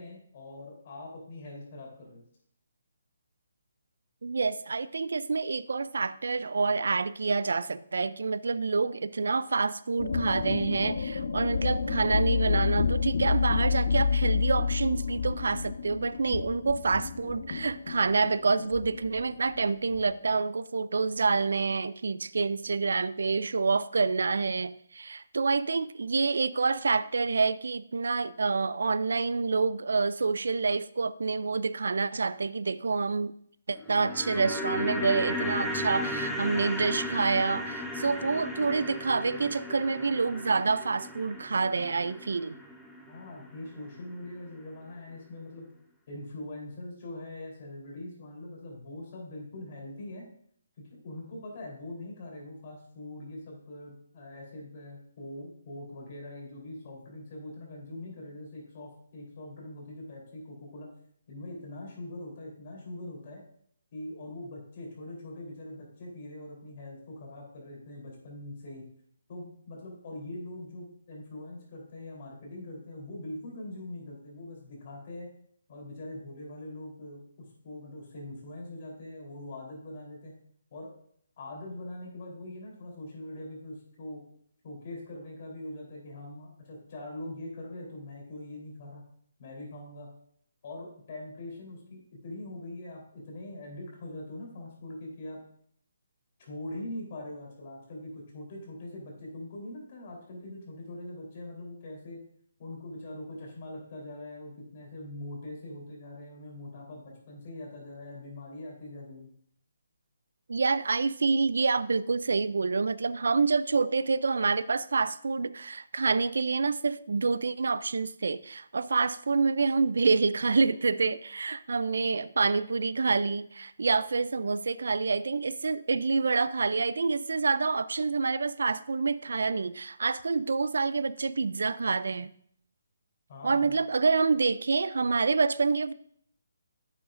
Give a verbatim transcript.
हैं और आप अपनी हेल्थ खराब कर रहे हो। यस, आई थिंक इसमें एक और फैक्टर और ऐड किया जा सकता है कि मतलब लोग इतना फास्ट फूड खा रहे हैं, और मतलब खाना नहीं बनाना तो ठीक है, आप बाहर जाके आप हेल्दी ऑप्शंस भी तो खा सकते हो, बट नहीं, उनको फास्ट फूड खाना है बिकॉज वो दिखने में इतना टेम्पटिंग लगता है, उनको फोटोज डालने हैं खींच के इंस्टाग्राम पे शो ऑफ करना है। तो आई थिंक ये एक और फैक्टर है कि इतना ऑनलाइन लोग सोशल लाइफ को अपने वो दिखाना चाहते हैं कि देखो हम इतना अच्छे रेस्टोरेंट में गए, इतना अच्छा हमने डिश खाया। सो वो थोड़े दिखावे के चक्कर में भी लोग ज्यादा फास्ट फूड खा रहे हैं, आई फील। हाँ, ये सोशल मीडिया का जो जमाना है इसमें मतलब इन्फ्लुएंसर्स जो है या सेलिब्रिटीज मान लो, मतलब वो सब बिल्कुल हेल्थी है, क्योंकि उनको पता है वो नहीं खा रहे, वो फास्ट फूड ये सब अ, ऐसे अ, को, कोक वगैरह ये जो भी सॉफ्ट ड्रिंक्स है वो इतना कंज्यूम नहीं कर रहे। जैसे एक सॉफ्ट एक सॉफ्ट ड्रिंक होती है जो पेप्सी कोको कोला, इनमें इतना शुगर होता है, इतना शुगर होता है कि, और वो बच्चे छोटे छोटे बेचारे बच्चे पी रहे हैं और अपनी हेल्थ को खराब कर रहे हैं इतने बचपन से ही। तो मतलब, और ये लोग जो इन्फ्लुएंस करते हैं या मार्केटिंग करते हैं वो बिल्कुल कंज्यूम नहीं करते, वो बस दिखाते हैं, और बेचारे भोले वाले लोग उसको मतलब उससे इन्फ्लुएंस हो जाते हैं, वो आदत बना लेते हैं। और आदत बनाने के बाद वही है ना, थोड़ा सोशल मीडिया पे फिर उसको शोकेस करने का भी हो जाता है कि हम अच्छा चार लोग ये कर रहे हैं तो मैं क्यों ये नहीं खा रहा, मैं भी खाऊंगा। और टेम्पटेशन उसकी इतनी हो गई है, आप इतने एडिक्ट हो जाते हो ना फास्ट फूड के कि आप छोड़ ही नहीं पा रहे हो। आजकल आजकल के कुछ छोटे छोटे से बच्चे, तुमको नहीं लगता है आजकल के जो छोटे छोटे से बच्चे हैं मतलब वो कैसे, उनको बेचारों को चश्मा लगता जा रहा है, वो कितने ऐसे मोटे से होते जा रहे हैं, उन्हें मोटापा बचपन से ही आता जा रहा है, बीमारी आती जा रही है। यार आई फील ये आप बिल्कुल सही बोल रहे हो, मतलब हम जब छोटे थे तो हमारे पास फास्ट फूड खाने के लिए ना सिर्फ दो तीन ऑप्शंस थे, और फास्ट फूड में भी हम भेल खा लेते थे, हमने पानी पूरी खा ली या फिर समोसे खा लिए, आई थिंक इससे इडली वड़ा खा लिया, आई थिंक इससे ज्यादा ऑप्शंस हमारे पास फास्ट फूड में था नहीं। आजकल दो साल के बच्चे पिज्जा खा रहे हैं, और हाँ, मतलब अगर हम देखें हमारे बचपन के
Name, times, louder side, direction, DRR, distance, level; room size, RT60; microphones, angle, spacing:
voice 1, 0.0-2.2 43.1-45.7 46.1-50.2 51.0-60.9 61.3-63.4 63.9-68.8 69.3-75.3 75.7-80.4 80.7-80.9 81.4-84.2 84.6-89.0 89.4-90.1 90.6-95.4 96.4-102.2 102.6-109.3 133.3-133.7, left 1 dB, 45° left, -1 dB, 3.7 m, -42 dB
voice 2, 4.2-33.3 33.7-42.5 110.5-132.3 133.4-135.9, right 4 dB, 75° right, 17 dB, 0.4 m, -27 dB
sound 1, 10.0-20.0, left 5 dB, 60° left, 0.6 m, -29 dB
sound 2, 33.7-44.0 44.2-44.3, left 1 dB, ahead, 0.8 m, -36 dB
10.5 x 7.2 x 2.6 m, 0.64 s
figure-of-eight pair, 150°, 0 cm